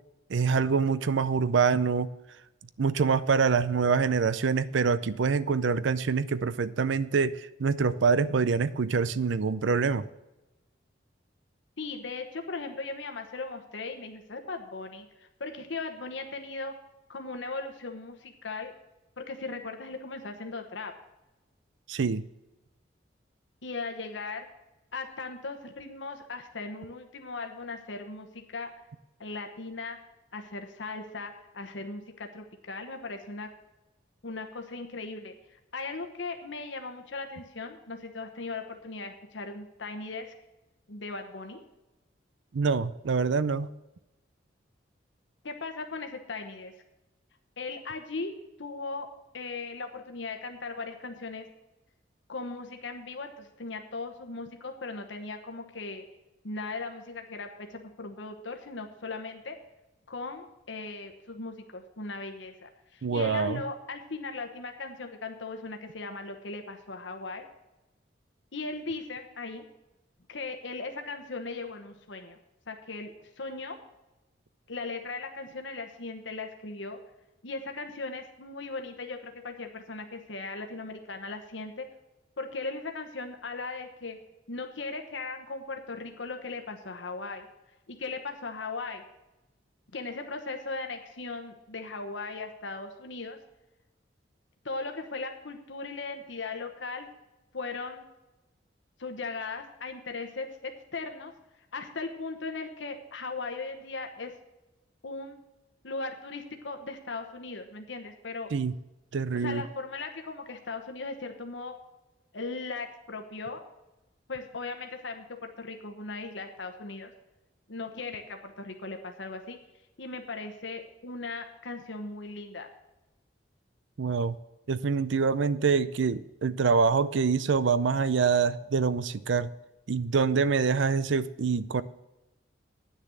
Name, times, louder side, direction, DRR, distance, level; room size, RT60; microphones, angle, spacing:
voice 1, 0.3-2.1 2.8-10.0 21.9-22.2 42.5-43.7 63.0-63.6 108.5-108.7 109.1-109.6 124.0-124.4 124.7-129.5 129.9-131.8, right 5 dB, 80° right, 17 dB, 0.5 m, -25 dB
voice 2, 11.8-16.7 17.1-18.7 19.2-20.9 23.6-24.4 24.9-28.7 29.2-30.0 30.3-33.5 34.2-40.3 40.9-41.6 45.4-46.7 47.6-48.3 48.6-49.1 49.3-51.5 52.3-56.0 56.4-59.6 60.1-67.4 68.5-69.6 70.3-72.4 72.7-73.8 74.7-77.0 77.4-81.9 82.4-84.2 84.5-87.5 87.9-89.0 89.9-93.4 94.6-97.1 97.5-98.0 99.0-101.3 101.7-104.3 105.0-105.4 105.8-108.5 109.3-111.8 112.3-113.6 114.3-117.1 117.7-119.6 120.0-122.7, left 3 dB, 75° left, 5 dB, 1.1 m, -38 dB
9.7 x 6.6 x 8.7 m, 0.99 s
head